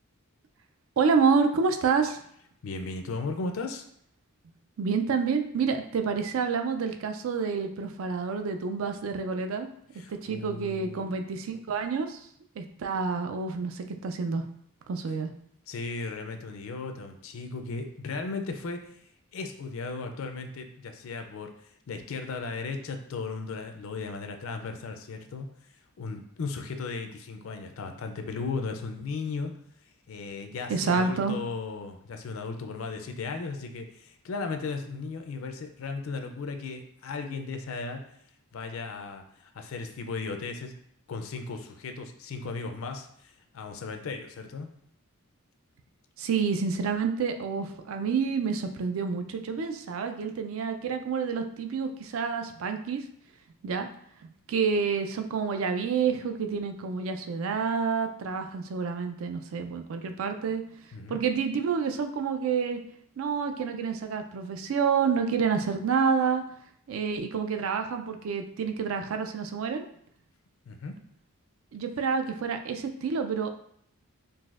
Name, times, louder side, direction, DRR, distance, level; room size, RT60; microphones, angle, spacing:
voice 1, 1.0-2.2 4.8-9.7 10.1-12.2 12.6-14.4 14.9-15.3 30.7-31.4 46.2-53.0 53.6-53.9 54.2-60.6 61.1-62.8 63.2-66.4 66.9-69.8 71.7-73.5, right 5 dB, 65° right, 6 dB, 0.4 m, -28 dB
voice 2, 2.6-3.8 9.9-11.2 15.7-18.9 19.3-21.5 21.9-25.5 26.0-29.5 30.1-38.0 38.5-40.7 41.1-44.7 60.9-61.2 70.7-71.0, left 4 dB, 65° left, 5 dB, 0.4 m, -36 dB
3.9 x 2.6 x 2.4 m, 0.67 s
head